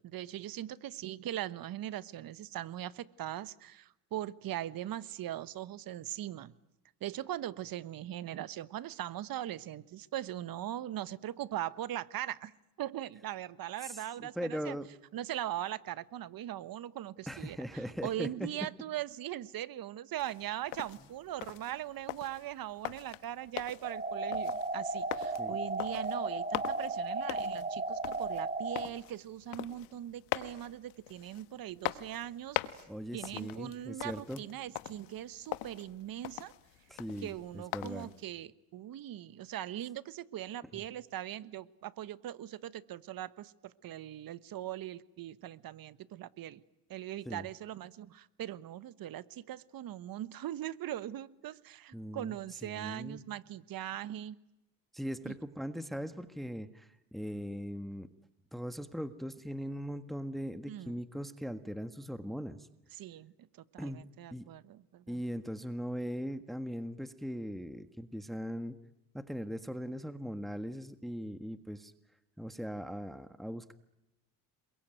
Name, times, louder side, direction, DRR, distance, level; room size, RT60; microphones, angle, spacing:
voice 1, 0.0-6.5 7.0-12.5 12.8-14.8 15.1-32.9 33.1-36.5 37.2-46.6 46.9-54.4 55.2-55.3 60.7-61.0 62.9-65.2, right 12 dB, 60° right, 15 dB, 1.3 m, -40 dB
voice 2, 13.8-14.9 17.3-18.3 25.4-25.6 32.9-34.4 36.9-38.1 47.2-47.4 51.9-52.4 52.6-53.2 54.9-58.1 58.5-62.7 63.8-64.0 64.3-64.4 65.1-68.8 69.1-71.9 72.4-73.7, equal, ahead, 9 dB, 1.6 m, -40 dB
sound 1, 20.2-38.2, left 17 dB, 85° left, 1.4 m, -43 dB
sound 2, 23.8-28.9, right 2 dB, 20° right, 3.9 m, -35 dB
27.5 x 22.5 x 9.2 m, 0.89 s
supercardioid pair, 85°, 40 cm